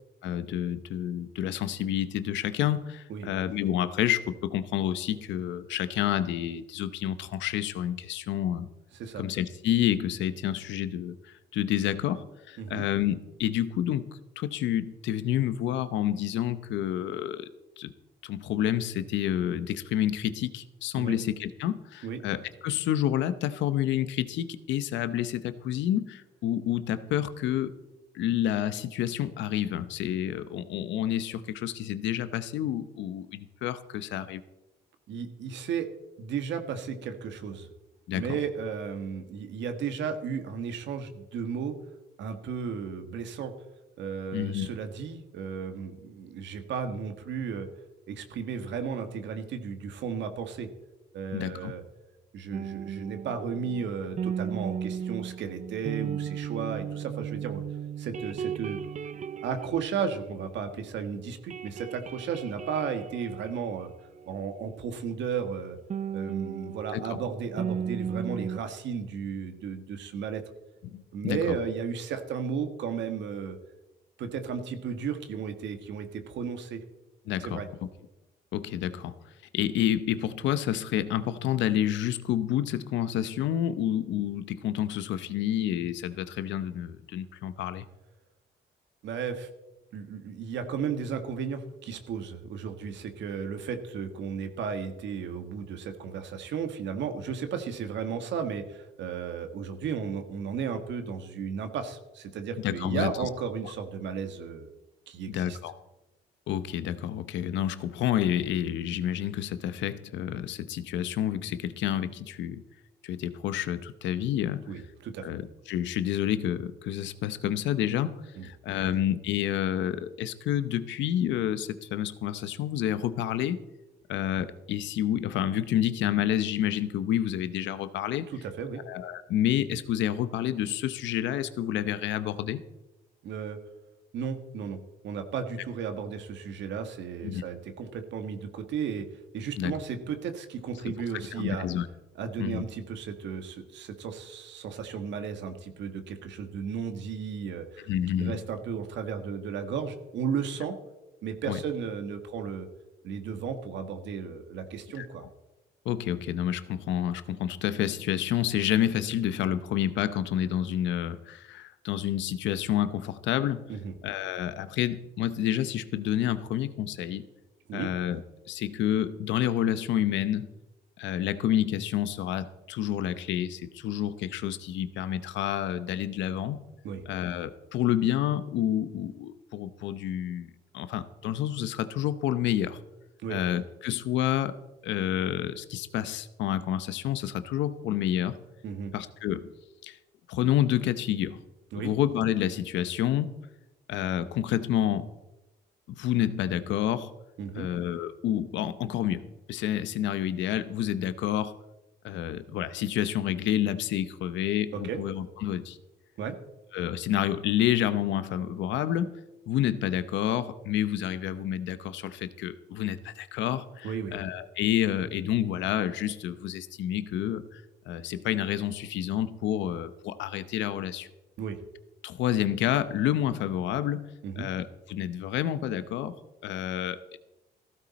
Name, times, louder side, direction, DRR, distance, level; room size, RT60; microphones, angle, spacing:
voice 1, 0.2-8.7 9.2-17.5 17.8-17.9 18.2-27.7 28.1-34.4 38.1-38.3 44.3-44.7 51.3-51.7 66.9-67.1 70.8-71.6 77.3-77.6 78.5-79.2 79.5-87.9 102.6-103.3 105.3-105.7 106.5-112.6 113.0-114.7 115.2-123.6 124.1-128.3 128.9-132.6 137.2-137.4 139.6-139.8 140.8-141.9 142.4-142.6 147.8-148.4 151.5-151.6 155.0-155.1 155.8-163.6 164.0-167.3 167.7-168.2 168.5-170.5 171.0-176.6 177.1-182.8 183.3-184.5 184.8-188.4 188.9-189.5 189.8-190.0 190.3-191.4 191.8-193.3 193.9-195.2 195.9-197.1 197.5-201.5 202.0-205.8 206.7-209.1 209.5-221.1 222.0-226.2 226.4-227.2, left 11 dB, 85° left, 13 dB, 0.8 m, -29 dB
voice 2, 35.1-35.9 36.2-37.7 38.1-41.8 42.2-43.5 44.0-47.7 48.1-50.7 51.1-51.8 52.3-57.6 58.0-58.8 59.4-63.9 64.3-65.8 66.1-70.4 71.1-73.6 74.2-76.8 77.4-77.7 89.0-89.5 89.9-104.7 105.1-105.6 114.7-115.2 118.3-118.5 128.3-128.8 133.2-133.6 134.1-139.0 139.3-141.7 142.2-147.9 148.2-150.7 151.2-152.7 153.0-155.2 163.7-163.9 167.7-167.9 176.8-177.0 183.2-183.4 188.6-188.9 191.7-191.9 197.4-197.7 204.7-205.0 206.2-206.4 213.8-214.2 221.4-221.6 224.2-224.5, right 6 dB, 80° right, 8 dB, 1.7 m, -34 dB
sound 1, 52.5-61.0 61.3-64.7 65.9-68.6, right 8 dB, 40° right, 0.6 m, -36 dB
15.5 x 14.0 x 4.3 m, 1.0 s
cardioid pair, 85°, 18 cm